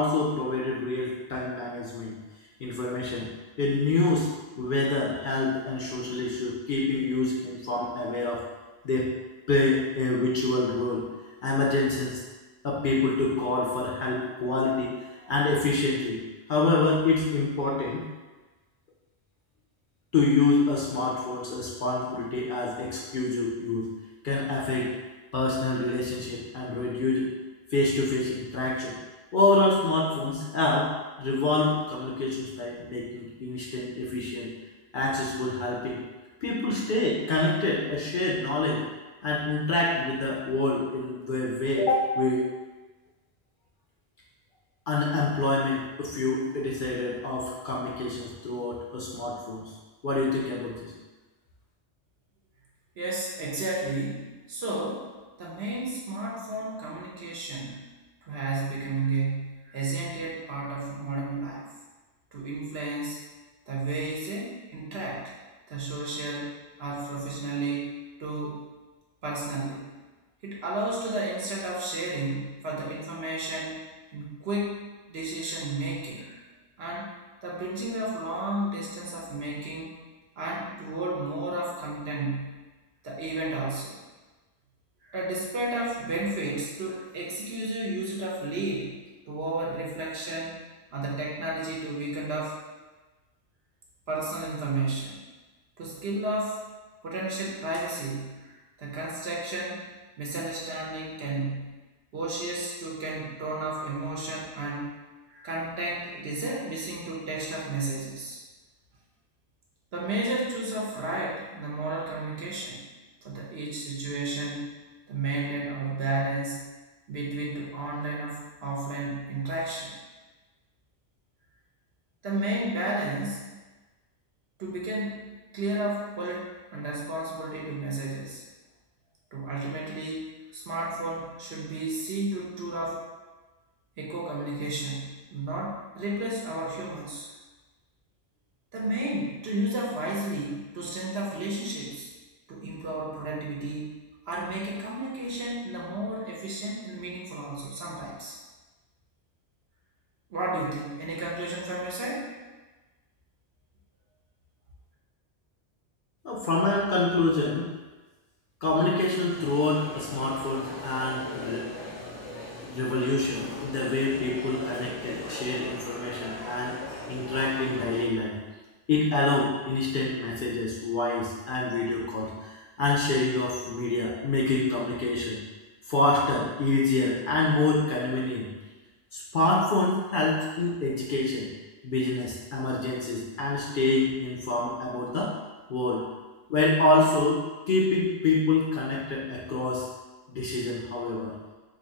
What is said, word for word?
also provided real-time management information in news, weather, health, and social issues, keeping users informed, aware of. They play a vital role. Emergencies of people to call for help quality and efficiently. However, it's important to use a smartphone's responsibility as exclusive use can affect personal relationship and reduce face-to-face interaction. Overall, smartphones have revolved communication style, making instant, efficient, accessible, helping people stay connected, share knowledge, and interact with the world in the way we unemployment few decided of communications throughout a smartphones. What do you think about this? Yes, exactly. So, the main smartphone communication has become a essential part of modern life to influence the ways they interact, the social or professionally to personally. It allows to the instant of sharing for the information in quick decision making and the bridging of long distance of making and toward more of content the event also. A despite of benefits to exclusive use of lead to over reflection on the technology to weekend of personal information to skill of potential privacy, the construction misunderstanding can cautious to can tone of emotion and content is a missing to text of messages. The major choice of right the moral communication for the each situation the maintain our balance between the online of offline interaction. The main balance to become clear of polit and responsibility to messages. To ultimately, smartphone should be seen to tool of echo communication, not replace our humans. The main to use of wisely to strengthen relationships, to improve our productivity, or make a communication in a more efficient and meaningful also sometimes. What do you think? Any conclusion from your side? Now, from a conclusion, communication throughout smartphones and re- revolution, the way people connect, share information, and interact in daily life. It allows instant messages, voice, and video calls, and sharing of media, making communication faster, easier, and more convenient. Smartphone helps in education, business, emergencies, and staying informed about the world, while also keeping people connected across decision. However,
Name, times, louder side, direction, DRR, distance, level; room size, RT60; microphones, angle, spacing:
voice 1, 0.0-2.2 2.6-3.3 3.6-4.3 4.6-8.4 8.8-9.1 9.5-11.0 11.4-12.2 12.6-14.9 15.3-16.2 16.5-18.0 20.1-23.9 24.2-24.9 25.3-27.3 27.7-28.9 29.3-30.9 31.2-34.5 34.9-36.0 36.4-38.8 39.2-42.4 44.9-49.6 50.0-50.9 156.2-157.7 158.6-161.6 162.6-166.8 167.1-168.3 168.9-175.4 175.9-178.5 179.1-181.5 181.8-185.3 185.7-186.1 186.5-189.9 190.3-191.3, left 3 dB, 60° left, -3 dB, 0.6 m, -26 dB
voice 2, 53.0-55.1 55.4-57.8 58.2-61.7 62.3-63.2 63.7-65.3 65.7-67.9 68.2-68.7 69.2-69.9 70.4-73.8 74.1-74.8 75.1-76.4 76.8-77.1 77.4-80.0 80.4-82.6 83.0-84.0 85.0-89.0 89.3-90.6 90.9-92.5 94.1-95.2 95.8-96.6 97.0-99.8 100.2-101.8 102.1-104.9 105.3-108.4 109.9-112.8 113.2-114.7 115.1-116.6 117.1-120.0 122.2-123.5 124.6-125.3 125.5-128.4 129.3-133.0 134.0-137.3 138.7-142.1 142.5-144.0 144.3-148.4 150.3-152.3, right 2 dB, 65° right, -3 dB, 1.0 m, -32 dB
sound 1, 159.3-168.0, left 2 dB, 85° left, 1.1 m, -39 dB
2.9 x 2.6 x 4.1 m, 1.2 s
omnidirectional pair, 1.2 m